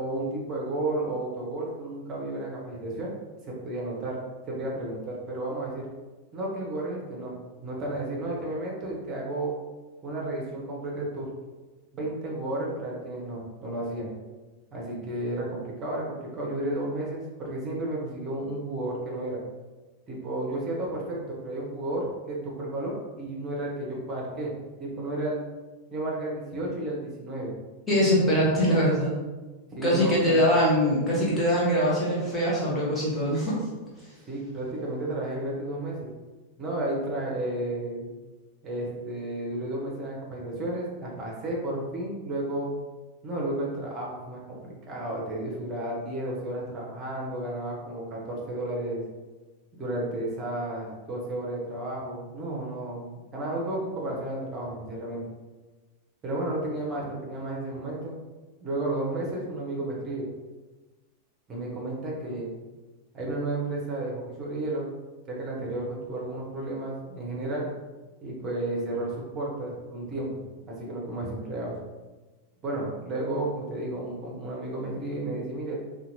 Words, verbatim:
o un tipo de gol o autogol nunca vio la capacitación, se podía anotar, se podía preguntar, pero vamos a decir, no, que el jugador es este, no, no te van a decir, no, yo te me meto y te hago una revisión completa de tus veinte jugadores para ver quiénes no, no lo hacían. Así que era complicado, era complicado. Yo duré dos meses porque siempre me consiguió un, un jugador que no era. Tipo, yo hacía todo perfecto, pero hay un jugador que tocó el balón y no era el que yo marqué. Tipo, no era el, yo marqué el dieciocho y el diecinueve. Qué desesperante, la verdad. Sí, Casi que no, te daban, casi que te daban grabaciones feas a propósito, ¿no? sí, prácticamente trabajé gratis dos meses. No, ahí traje, este, duré dos meses en las capacitaciones, las pasé por fin, luego, no, luego el trabajo fue más complicado, te duraba diez doce horas trabajando, ganaba como catorce dólares durante esas doce horas de trabajo. No, no, ganaba muy poco en comparación al trabajo, sinceramente. Pero bueno, no tenía más, no tenía más en ese momento. Luego a los dos meses un amigo me escribe y me comenta que hay una nueva empresa de hockey sobre hielo, ya que la anterior pues, tuvo algunos problemas en general y pues cerró sus puertas por un tiempo, así que no tuvo más empleados. Bueno, luego, como te digo, un, un amigo me escribe y me dice, mire,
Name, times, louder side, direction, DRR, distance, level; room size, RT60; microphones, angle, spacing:
voice 1, 0.0-3.1 3.4-4.2 4.5-5.9 6.3-7.3 7.6-9.5 10.0-11.3 11.9-14.1 14.7-19.4 20.1-24.5 24.8-25.5 25.9-27.5 29.8-30.6 34.3-36.1 36.6-38.1 38.6-42.7 43.2-49.0 49.7-55.2 56.2-58.2 58.6-60.3 61.5-62.5 63.1-64.9 65.3-67.7 68.2-71.7 72.6-75.7, right 1 dB, 25° right, -3 dB, 0.9 m, -32 dB
voice 2, 27.9-29.1 29.8-33.6, equal, 10° left, -8 dB, 1.2 m, -23 dB
2.8 x 2.5 x 2.7 m, 1.2 s
figure-of-eight pair, 90°, 0 cm